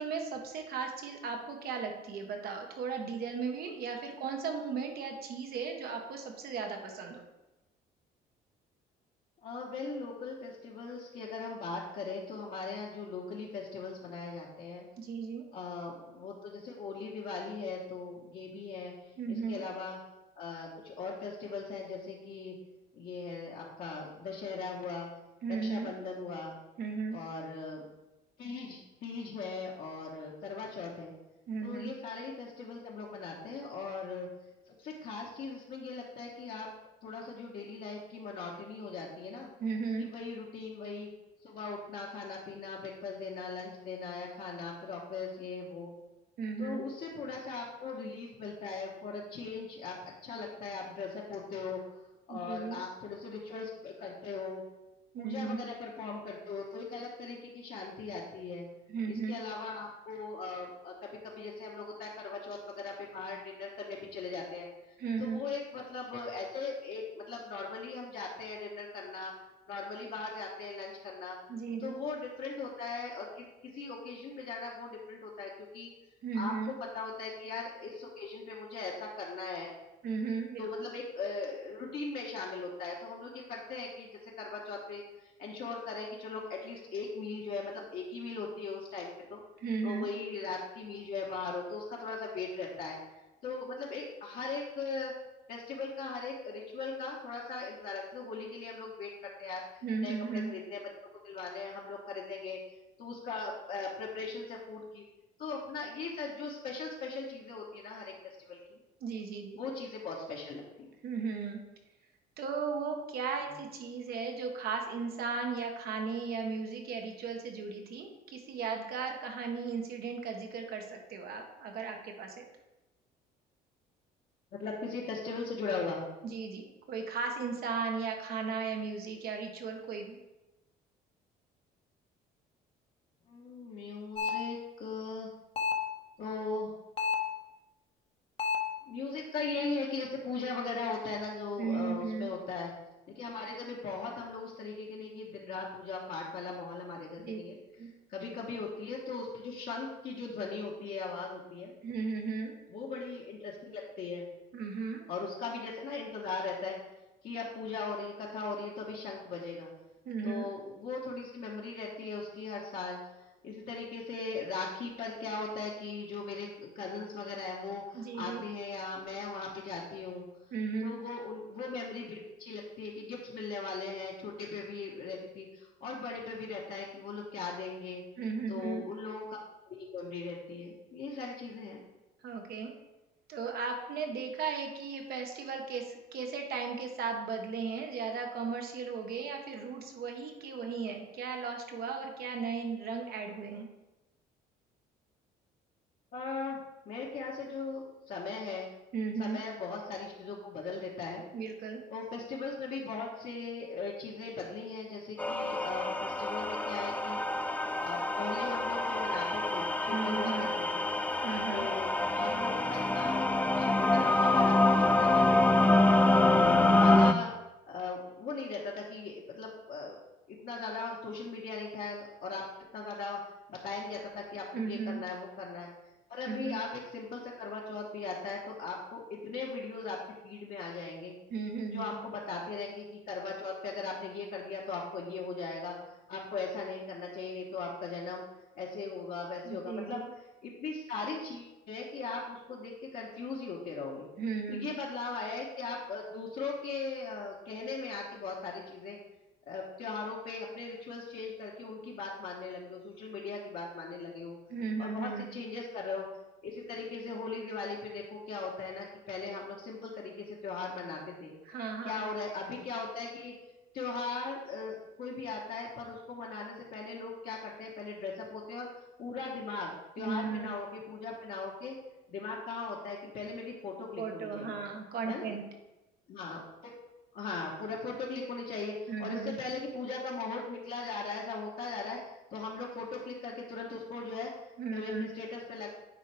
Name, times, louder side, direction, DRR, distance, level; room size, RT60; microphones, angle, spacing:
voice 1, 0.0-7.2 15.0-15.4 19.2-19.6 25.4-25.9 26.8-27.2 31.5-31.9 39.6-40.1 46.4-46.8 52.3-52.8 55.1-55.6 58.9-59.4 65.0-65.4 71.5-72.0 76.2-76.7 80.0-80.9 89.6-90.1 99.8-100.5 109.0-109.6 111.0-111.6 112.4-122.4 126.2-130.2 141.6-142.3 147.2-147.4 147.8-147.9 151.8-152.5 154.5-155.0 160.0-160.5 167.9-168.4 170.5-171.0 178.2-178.8 182.2-182.7 183.3-193.7 198.9-199.4 201.3-201.8 209.9-210.5 211.2-211.7 224.5-225.0 226.2-226.6 231.3-232.0 239.4-240.1 244.2-244.7 254.5-255.3 261.5-262.1 270.0-270.5 274.0-275.4 278.9-279.4 284.6-285.1, right 5 dB, 65° right, 4 dB, 1.2 m, -36 dB
voice 2, 9.4-14.9 15.5-18.9 19.3-20.0 20.4-22.5 22.9-25.1 25.5-26.5 27.1-27.9 28.4-31.1 31.6-34.3 34.7-36.7 37.0-39.5 40.0-41.1 41.4-45.9 46.6-51.8 52.3-54.6 55.2-58.7 59.1-64.7 65.2-69.3 69.7-71.4 71.8-75.9 76.3-76.5 76.9-79.7 80.6-89.4 89.8-93.0 93.4-95.1 95.5-99.6 100.0-100.8 101.2-102.6 103.0-105.0 105.4-108.8 109.6-110.9 124.5-126.0 133.3-135.3 136.2-136.7 138.9-142.7 143.1-147.6 148.1-151.7 152.7-154.2 155.1-156.8 157.2-159.7 160.2-163.0 163.4-170.3 170.8-178.0 178.5-179.4 179.7-181.8 196.1-198.7 199.2-201.2 201.9-207.2 207.8-210.9 211.5-216.2 216.7-217.3 217.7-220.0 220.3-222.4 222.7-223.2 223.5-225.7 226.1-231.2 231.7-235.8 236.1-238.2 238.5-240.0 240.4-244.1 244.5-249.0 249.4-254.4 254.8-256.1 256.4-261.3 261.8-263.3 263.7-268.7 269.0-271.8 272.1-274.6 275.1-275.3 276.1-276.7 277.1-285.7, left 4 dB, 60° left, -4 dB, 1.2 m, -39 dB
sound 1, 134.2-134.5 135.6-135.9 137.0-137.4 138.4-138.8, left 6 dB, 35° left, 0.8 m, -30 dB
sound 2, 205.2-217.1, left 2 dB, 10° left, 0.4 m, -26 dB
9.8 x 4.2 x 3.4 m, 1.0 s
cardioid pair, 110°, 17 cm